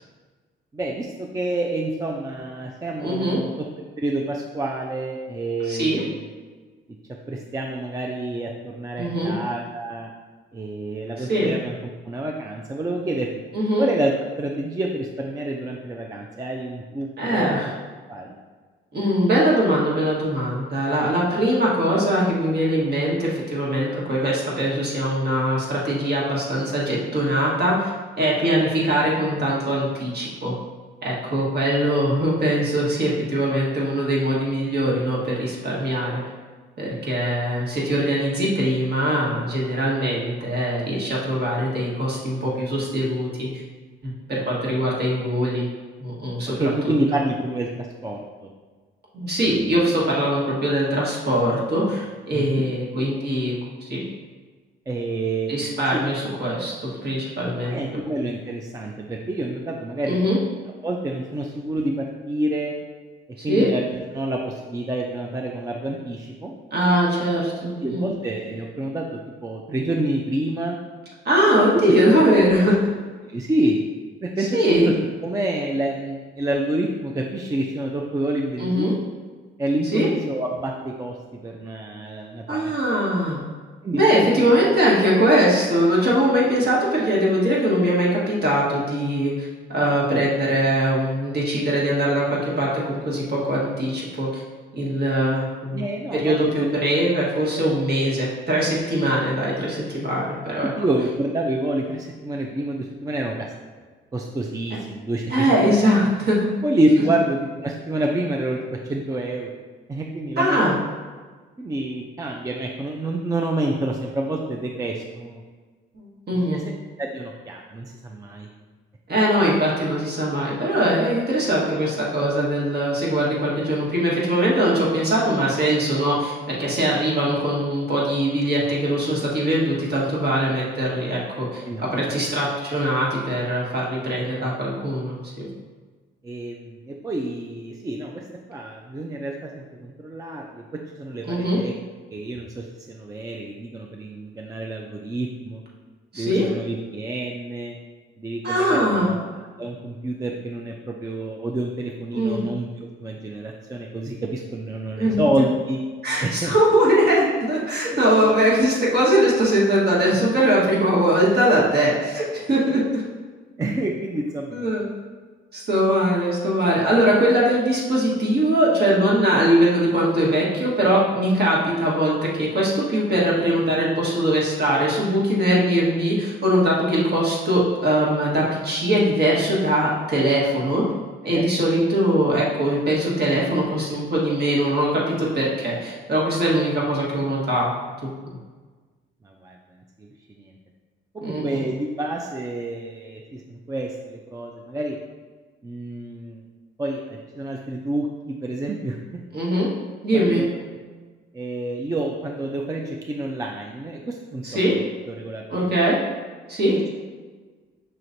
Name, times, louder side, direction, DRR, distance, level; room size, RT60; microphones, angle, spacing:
voice 1, 0.7-3.5 3.8-6.3 7.3-10.1 10.5-11.8 12.1-13.3 13.8-14.1 14.4-17.6 18.1-18.4 46.6-48.5 49.5-49.8 52.3-52.7 54.9-55.5 57.6-60.2 60.8-62.7 63.4-66.5 67.8-70.8 71.6-71.7 72.0-72.3 73.3-73.9 74.2-74.9 75.2-79.0 79.6-82.7 83.8-84.5 90.0-90.2 95.7-96.7 100.6-103.5 104.1-105.7 106.6-109.5 109.9-110.6 111.6-115.4 116.3-118.5 131.6-132.1 136.2-141.7 142.1-145.6 146.1-147.8 148.2-152.7 153.0-155.8 156.2-156.5 157.9-158.5 162.7-162.8 163.6-164.8 181.3-181.4 189.2-190.6 191.1-195.0 195.6-196.4 196.8-199.2 200.1-200.5 201.3-205.7 206.7-207.0, right 1 dB, 15° right, 0 dB, 0.4 m, -28 dB
voice 2, 3.0-3.4 5.7-6.0 9.0-9.3 11.2-11.5 13.5-13.9 17.2-17.7 18.9-30.5 31.0-36.2 36.8-43.5 44.0-45.6 46.0-46.5 46.8-46.9 49.1-53.5 53.8-54.0 55.5-57.8 60.1-60.4 63.4-63.7 66.7-68.1 71.2-72.7 74.5-74.9 78.6-78.9 79.9-80.1 82.5-83.4 83.9-94.4 94.7-95.8 96.1-100.7 105.3-106.5 110.4-110.7 115.9-116.6 119.1-131.6 131.9-135.5 141.3-141.6 146.1-146.4 148.4-149.1 152.1-152.4 155.0-155.3 156.0-163.0 164.5-164.9 165.5-180.8 181.2-187.7 191.2-191.6 199.3-199.7 200.0-200.4 204.4-204.7 205.5-206.0 206.5-206.7, equal, 55° right, -4 dB, 1.4 m, -21 dB
5.7 x 3.1 x 2.6 m, 1.4 s
cardioid pair, 90°, 20 cm